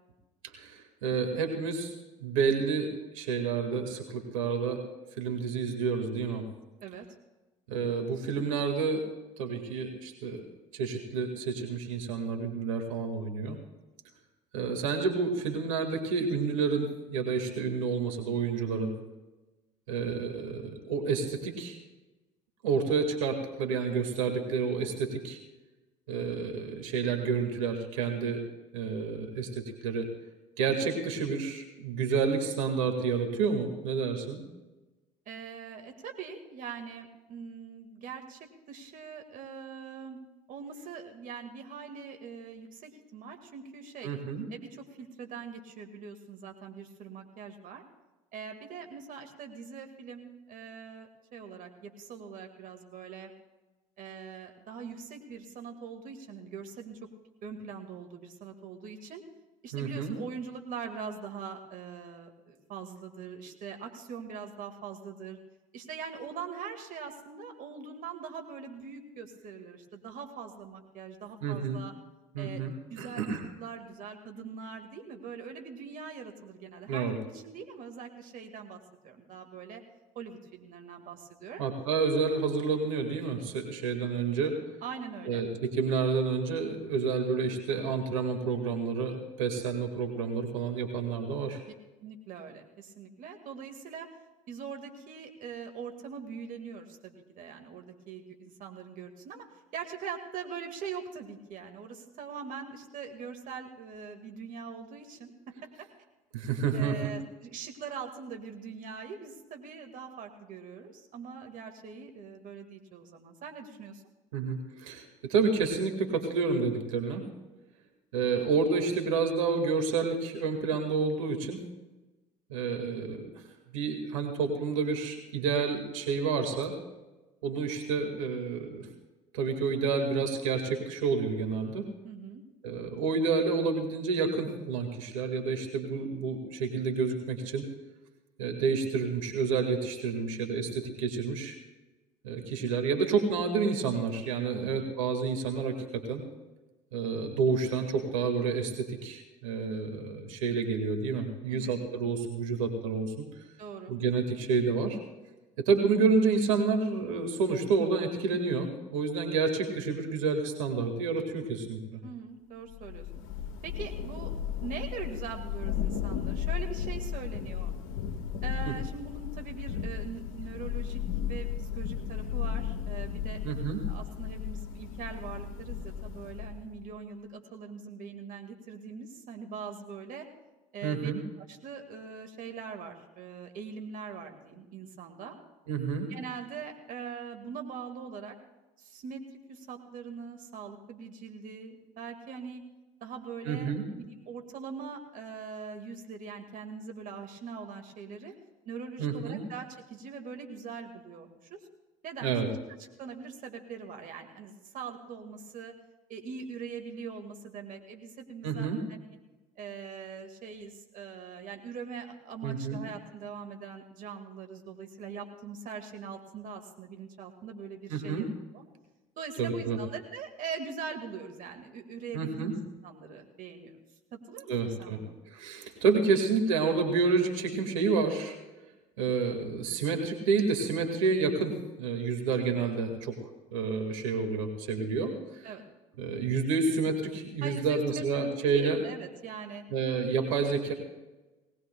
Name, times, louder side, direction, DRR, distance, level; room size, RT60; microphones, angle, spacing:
voice 1, 0.5-1.9 2.2-4.8 5.2-6.4 7.7-9.0 9.4-10.4 10.7-13.6 14.5-18.9 19.9-21.8 22.6-25.4 26.1-28.4 28.7-30.1 30.6-34.4 44.0-44.5 59.7-60.1 71.4-71.8 72.4-73.4 76.9-77.2 81.6-84.6 85.3-91.6 106.3-107.1 114.3-117.2 118.1-121.6 122.5-123.4 123.7-126.7 127.4-128.9 129.3-131.9 132.6-137.6 138.4-141.6 142.2-146.2 146.9-153.2 153.9-155.0 155.6-162.0 168.6-168.7 173.4-173.8 180.8-181.2 185.7-186.1 193.5-193.8 199.0-199.4 202.2-202.5 208.4-208.8 212.4-212.8 217.9-218.3 219.4-219.8 222.1-222.5 224.5-225.0 225.3-228.4 229.0-231.5 231.8-233.2 233.5-235.5 236.0-238.8 239.7-240.7, right 5 dB, 85° right, 4 dB, 1.8 m, -29 dB
voice 2, 35.3-40.2 40.5-44.1 44.5-47.8 48.3-53.3 54.0-57.0 57.4-59.2 59.6-65.4 65.7-71.9 72.4-72.6 72.9-79.8 80.2-81.6 84.8-85.4 92.0-94.1 94.5-99.5 99.7-105.3 105.8-105.9 106.7-114.0 132.0-132.4 144.5-144.8 151.5-151.8 153.6-153.9 162.0-163.1 163.6-164.3 164.6-167.7 168.4-173.4 173.9-180.3 180.7-181.1 181.4-185.4 186.1-188.4 188.8-189.2 189.5-192.6 193.0-198.3 198.6-199.7 199.9-201.7 202.0-202.5 203.0-205.7 206.1-209.0 209.6-218.3 218.5-218.6 219.2-223.8 224.1-225.2 235.4-235.6 237.4-239.6, right 6 dB, 55° right, 4 dB, 1.8 m, -42 dB
Thunder / Rain, 162.7-176.8, left 8 dB, 70° left, 1.2 m, -35 dB
20.0 x 18.0 x 2.2 m, 1.1 s
hypercardioid pair, 65°, 17 cm